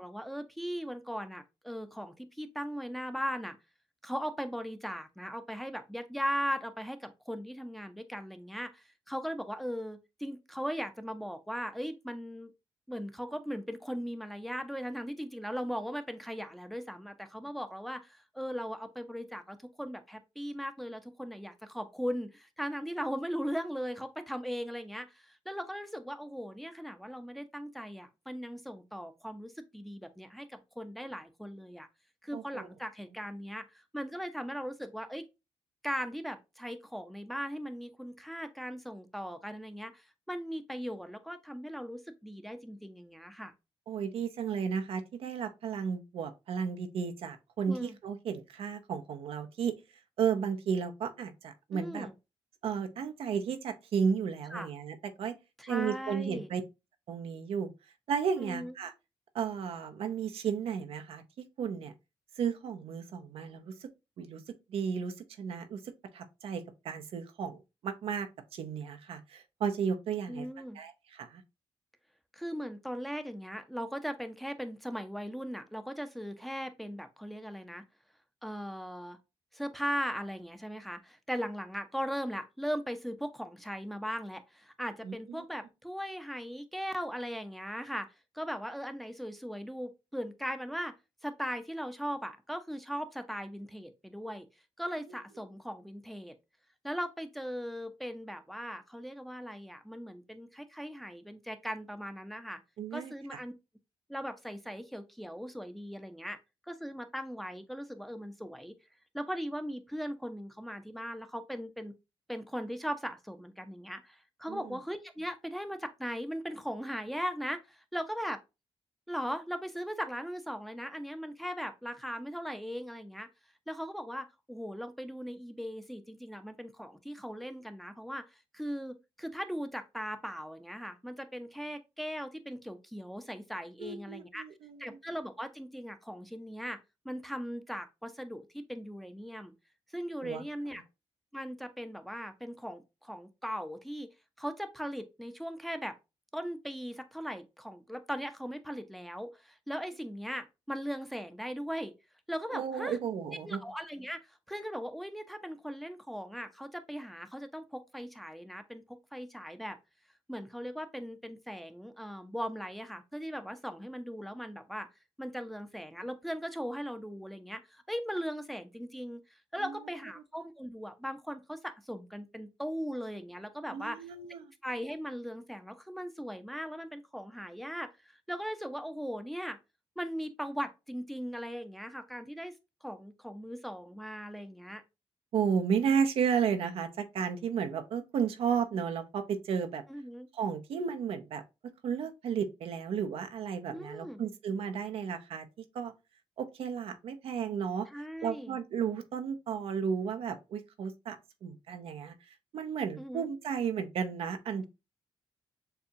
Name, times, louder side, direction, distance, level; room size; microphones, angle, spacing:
voice 1, 0.0-3.6 4.0-12.5 12.9-31.9 32.2-35.2 35.8-43.5 47.7-48.0 51.7-52.1 54.5-54.7 55.6-56.5 58.4-58.7 70.3-70.8 72.3-77.8 78.4-79.2 79.5-90.9 91.2-94.5 94.8-96.3 96.8-102.6 102.9-103.5 104.1-106.4 106.7-108.7 109.1-111.9 112.3-118.4 119.1-123.3 123.7-134.4 134.8-136.8 137.0-139.5 139.9-140.8 141.3-144.1 144.4-146.0 146.3-151.9 152.3-153.0 153.4-159.8 160.3-164.9 165.2-174.1 174.6-179.6 180.0-182.5 182.8-184.8 189.9-190.3 193.7-194.2 197.9-198.6 203.0-203.3, equal, ahead, 0.7 m, -39 dB
voice 2, 32.3-32.7 43.9-49.8 50.2-52.1 52.6-55.4 55.7-56.6 57.1-57.7 58.1-58.9 59.3-61.2 61.6-61.9 62.4-63.9 64.2-70.5 70.7-71.4 85.0-85.1 102.8-103.4 114.5-114.6 133.8-135.0 140.2-140.4 152.5-153.6 169.6-169.8 173.7-174.5 185.3-189.8 190.3-195.5 195.7-195.9 196.4-204.7, right 7 dB, 85° right, 0.7 m, -33 dB
6.8 x 2.4 x 2.7 m
cardioid pair, 85°, 10 cm